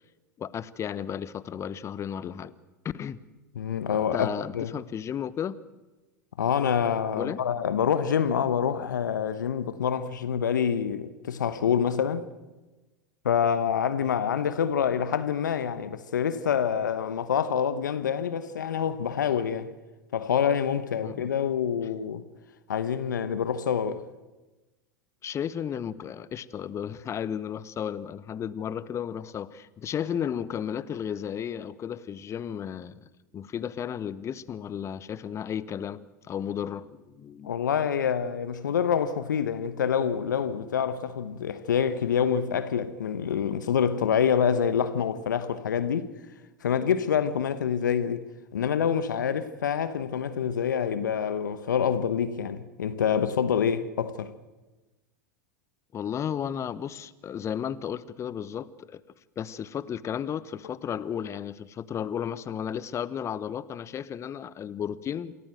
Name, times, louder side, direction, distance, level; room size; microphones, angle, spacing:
voice 1, 0.4-2.5 2.8-3.2 3.9-5.6 7.2-7.4 21.0-21.3 25.2-33.0 33.3-37.5 55.9-59.0 59.4-65.3, left 8 dB, 30° left, 0.9 m, -33 dB
voice 2, 3.6-4.3 4.5-4.7 6.4-12.2 13.2-19.7 20.1-22.2 22.7-24.0 37.4-46.1 46.6-48.2 48.5-54.3, left 8 dB, 75° left, 1.1 m, -26 dB
27.5 x 14.0 x 7.8 m
figure-of-eight pair, 85°, 10 cm